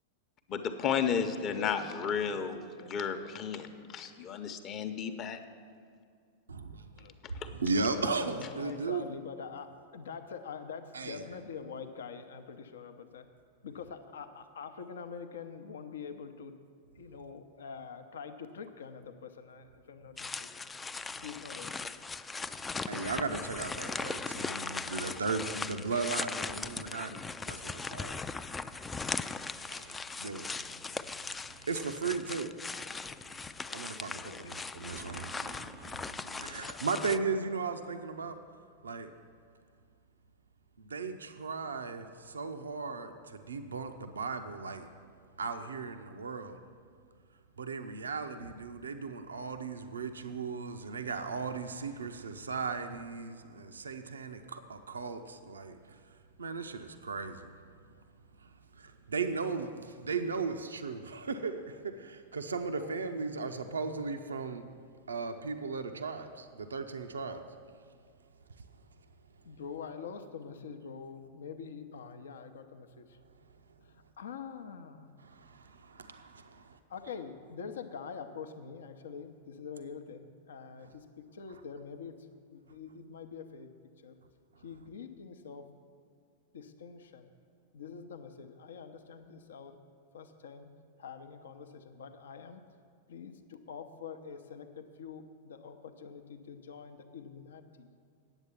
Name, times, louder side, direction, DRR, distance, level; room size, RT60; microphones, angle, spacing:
voice 1, 0.5-2.6 2.9-5.4 7.3-7.5, left 7 dB, 35° left, 8 dB, 0.8 m, -33 dB
voice 2, 1.5-2.5 2.8-3.0 6.9-7.1 8.0-13.3 13.6-16.6 16.9-20.7 21.2-22.1 34.2-34.6 36.4-36.8 62.7-63.1 69.4-73.2 73.9-75.1 76.9-82.1 82.5-83.7 84.0-84.2 84.6-85.7 86.5-87.3 87.7-89.8 90.1-90.7 91.0-92.6 93.1-97.9, left 6 dB, 70° left, 8 dB, 0.6 m, -45 dB
voice 3, 6.5-6.9 7.3-9.1 10.9-11.2 22.5-28.1 29.6-30.7 31.6-33.0 33.7-38.4 38.8-39.1 40.8-44.9 45.4-46.6 47.6-56.0 56.4-57.5 58.4-58.5 58.8-64.7 65.1-67.5 75.2-76.8, right 4 dB, 75° right, 7 dB, 0.5 m, -37 dB
sound 1, 20.2-37.2, left 4 dB, 15° left, 0.3 m, -39 dB
9.0 x 7.9 x 7.1 m, 2.2 s
figure-of-eight pair, 95°, 0 cm